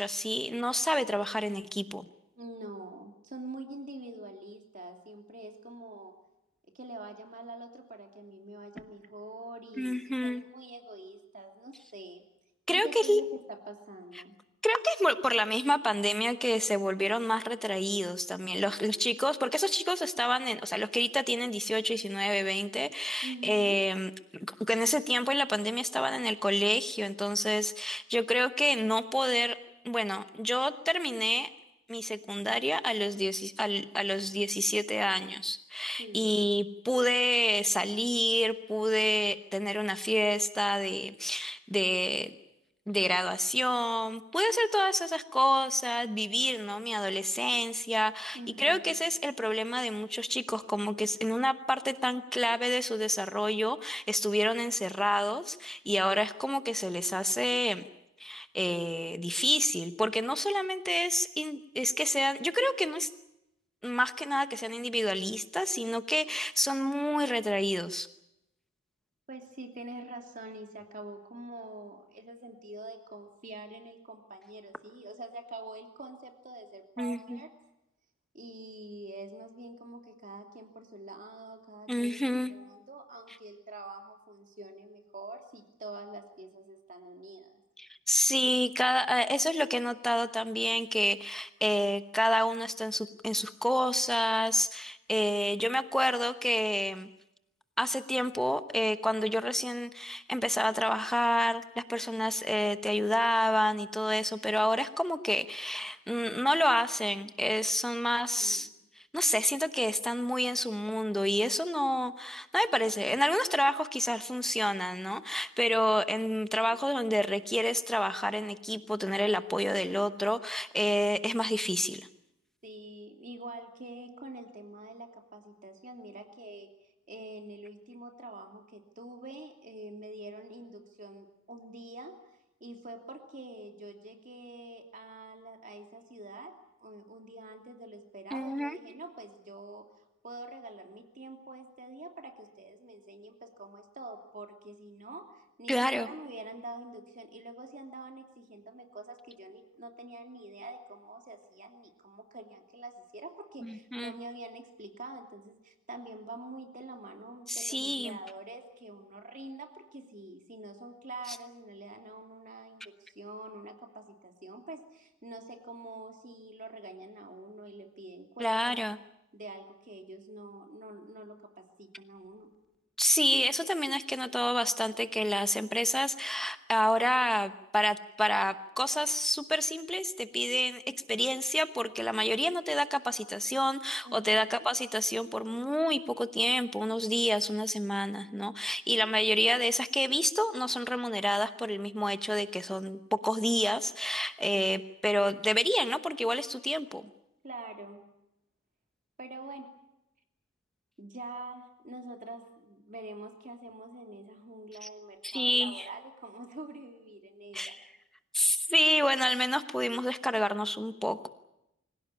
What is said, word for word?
así, no sabe trabajar en equipo. No, son muy individualistas, siempre es como que le vaya mal al otro para que a mí me vaya mejor y Ujú. son muy egoístas, no sé, no Creo sé que qué es es lo que está pasando. Creo que es mo- por la misma pandemia que se volvieron más retraídos también los, los chicos, porque esos chicos estaban en, o sea, los que ahorita tienen dieciocho, diecinueve, veinte, Ujú. eh, que en ese tiempo en la pandemia estaban en el colegio, entonces yo creo que no poder, bueno, yo terminé mi secundaria a los diez, al- a los diecisiete años Sí, y pude salir, pude tener una fiesta de de, de graduación, pude hacer todas esas cosas, vivir, ¿no? Mi adolescencia. Y creo que ujú, ese es el problema de muchos chicos, como que en una parte tan clave de su desarrollo estuvieron encerrados y ahora es como que se les hace... eh, difícil, porque no solamente es, in- es que sean, yo creo que no es más que nada que sean individualistas, sino que son muy retraídos. pues sí, tienes razón y se acabó como ese sentido de confiar en el compañero, ¿sí? O sea, se acabó el concepto de ser Ujú, partners y es más bien como que cada quien por su lado, cada quien en su ujú. mundo, aunque el trabajo funcione mejor si todas las piezas están unidas. Sí, cada, eh, eso es lo que he notado también, que eh, cada uno está en su- en sus cosas. Eh, yo me acuerdo que hace tiempo, eh, cuando yo recién empezaba a trabajar, las personas eh, te ayudaban y todo eso, pero ahora es como que mm, no lo hacen, eh, son Sí. más, no sé, siento que están muy en su mundo y eso no, no me parece. En algunos trabajos quizás funcionan, ¿no? Pero en trabajos donde requieres trabajar en equipo, tener el apoyo del otro, eh, es más difícil. Sí, igual que con el tema de la capacitación, mira que en el último trabajo que tuve eh, me dieron inducción un día y fue porque yo llegué a, la- a esa ciudad un, un día antes de lo esperado y yo Ujú, dije, no, pues yo puedo regalar mi tiempo este día para que ustedes me enseñen pues cómo es todo, porque si no, ni claro. siquiera me hubieran dado inducción y luego sí andaban exigiéndome cosas que yo ni, no tenía ni idea de cómo se hacían ni cómo querían que las hiciera porque no Ujú. me habían explicado. Entonces también va muy de la mano de los Sí. empleadores que uno rinda porque si, si no son claros, si no le dan a uno una inducción, una capacitación, pues no sé cómo si lo regañan a uno y le piden cuentas Claro. de algo que ellos no, no, no lo capacitan a uno. Sí, eso también es que he notado bastante que las empresas ahora para, para cosas súper simples te piden experiencia porque la mayoría no te da capacitación o te da Ujú. capacitación por muy poco tiempo, unos días, unas semanas, ¿no? Y la mayoría de esas que he visto no son remuneradas por el mismo hecho de que son pocos días, eh, pero deberían, ¿no? Porque igual es tu tiempo. Claro, pero bueno. Ya nosotras veremos qué hacemos en esa jungla del mercado Sí. laboral y cómo sobrevivir en ella. Sí, bueno, al menos pudimos descargarnos un poco.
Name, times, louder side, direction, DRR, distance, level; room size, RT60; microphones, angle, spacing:
voice 1, 0.0-2.1 9.8-10.4 12.7-13.2 14.6-29.6 29.8-31.5 31.9-42.3 42.9-57.8 58.2-63.1 63.8-68.1 77.0-77.4 81.9-82.5 87.8-97.1 97.8-108.7 109.0-122.1 138.3-138.8 145.7-146.1 153.6-154.1 157.5-158.2 161.3-161.4 168.4-169.0 173.0-197.1 204.8-204.9 205.2-205.8 207.5-207.8 208.3-211.3, equal, ahead, 10 dB, 1.0 m, -29 dB
voice 2, 2.4-6.1 6.7-12.3 12.7-14.4 23.2-23.8 36.0-36.4 48.3-48.9 69.3-77.5 78.3-87.6 108.4-108.8 116.5-116.8 122.6-126.7 127.1-132.2 132.6-136.5 136.8-139.9 140.2-168.9 169.3-172.5 184.0-184.6 194.5-194.8 197.4-198.0 199.2-199.8 201.0-207.8, right 2 dB, 40° right, 5 dB, 2.9 m, -45 dB
25.0 x 17.0 x 9.8 m, 0.86 s
head